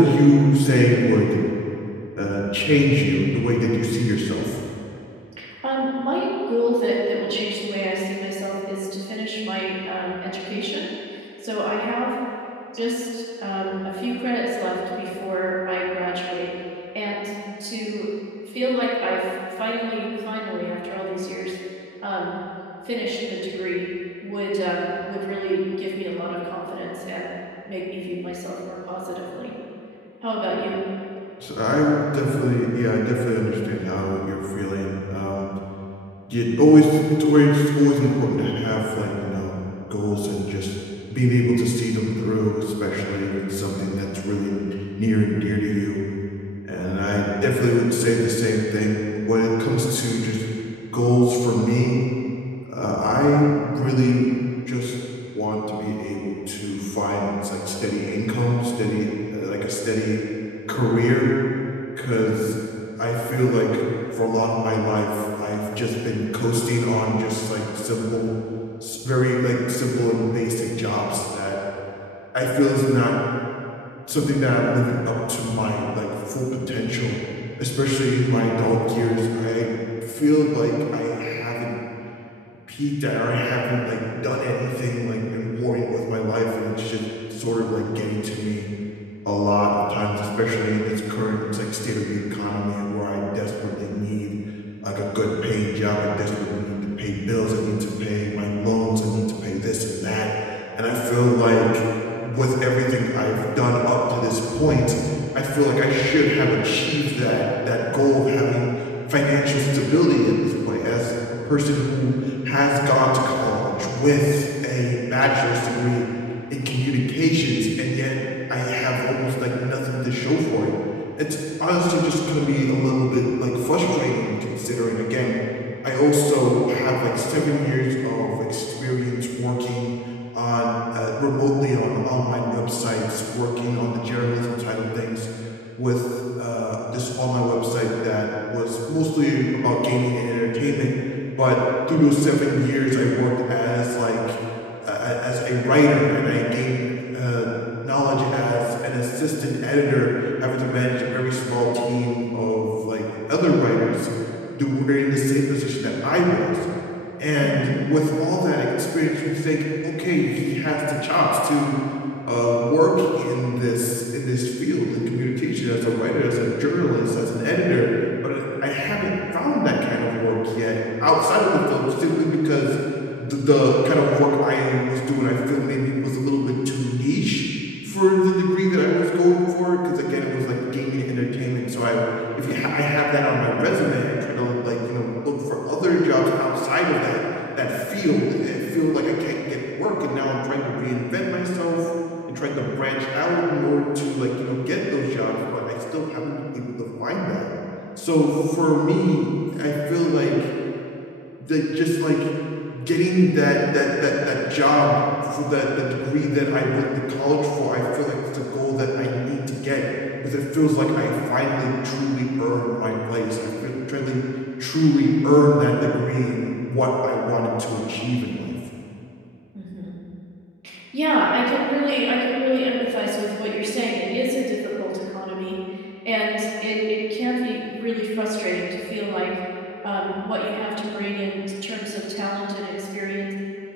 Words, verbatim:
you say would uh, change you the way that you see yourself? Um, my goal that, that will change the way I see myself is to finish my um, education. So I have just um, a few credits left before I graduate, and to feel like I've finally, finally, after all these years, um, finished the degree would um, would really give me a lot of confidence and make me view myself more positively. How about you? So I definitely, yeah, I definitely understand how you're feeling. Um, it always, it's always, it's always important to have like you know goals and just being able to see them through, especially if it's something that's really near and dear to you. And I definitely would say the same thing when it comes to just goals for me. Uh, I really just want to be able to find like steady income, steady uh, like a steady career, because I feel like for a lot of my life I've just been coasting on just like simple, s- very like simple and basic jobs that I feel is not something that I'm living up to my like full potential, especially in my adult years. I feel like I haven't peaked at or I haven't like done anything like important with my life, and it's just sort of like getting to me a lot of times, especially in this current like state of the economy where I desperately need like a good paying job. I desperately need to pay bills. I need to pay my loans. I need to pay this and that. And I feel like with everything I've done up to this point, I feel like I should have achieved that that goal of having financial stability at this point. As a person who has gone to college with a bachelor's degree in communications, and yet I have almost like nothing to show for it. It's honestly just going to be a little bit like frustrating considering again I also have like seven years of experience working on uh, remotely on online websites, working on the journalism side of things with uh, this online website that was mostly about gaming and entertainment. But through those seven years, I worked as like uh, as a writer, and I gained uh, knowledge as an assistant editor, having to manage a very small team of like other writers who were in the same position that I was. And with all that experience, you think, okay, he has the chops to uh, work in this in this field in communication as a writer, as a journalist, as an editor. But I haven't found that kind of work yet outside of the film, simply because the, the kind of work I was doing, I feel maybe was a little bit too niche for the degree that I was going for. Because again, it was like gaming and entertainment. So I, if you ha- I have that on my resume, I try to like you know look for other jobs outside of that that field. I feel like I can't get work, and now I'm trying to reinvent myself and trying to branch out in order to like you know get those jobs, but I still haven't been able to find that. So for me, I feel like that just like getting that that that, that job for that the degree that I went to college for, I feel like it's a goal that I need to get because it feels like I finally truly earned my place. I feel truly truly earned that degree in what I wanted to achieve in life. Mhm. Yeah, I can really I can really empathize with what you're saying. It is a difficult economy, and it, it can be really frustrating to feel like um, what you have to bring in terms of talent and experience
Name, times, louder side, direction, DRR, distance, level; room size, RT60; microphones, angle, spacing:
voice 1, 0.0-1.4 2.2-4.6 31.4-35.5 36.3-39.6 39.9-40.7 41.1-46.0 46.7-50.4 50.9-52.0 52.7-54.3 54.7-55.0 55.3-60.2 60.7-61.3 62.0-62.5 63.0-63.8 64.1-68.3 68.8-71.6 72.3-73.1 74.1-77.2 77.6-79.8 80.1-81.8 82.7-87.0 87.3-88.7 89.2-94.3 94.8-101.7 102.2-111.1 111.4-116.1 116.5-118.2 118.5-120.7 121.2-121.3 121.6-125.3 125.8-140.9 141.4-141.6 141.9-144.4 144.8-147.5 147.8-154.1 154.5-156.6 157.2-161.7 162.2-167.9 168.2-172.7 173.2-177.4 177.8-187.2 187.6-191.8 192.3-197.5 198.0-200.5 201.4-202.3 202.7-205.0 205.3-209.8 210.2-214.2 214.6-218.5, equal, 75° left, -4 dB, 3.4 m, -21 dB
voice 2, 5.4-12.2 12.7-16.5 16.9-17.3 17.6-18.1 18.5-19.3 19.6-21.7 22.0-22.3 22.8-23.9 24.2-27.3 27.7-29.5 30.2-30.8 47.2-47.4 62.1-62.4 93.6-94.0 157.4-157.7 194.6-194.7 219.5-219.9 220.6-229.3 229.8-233.3, right 1 dB, 35° right, -5 dB, 3.2 m, -26 dB
25.5 x 13.0 x 4.2 m, 2.8 s
head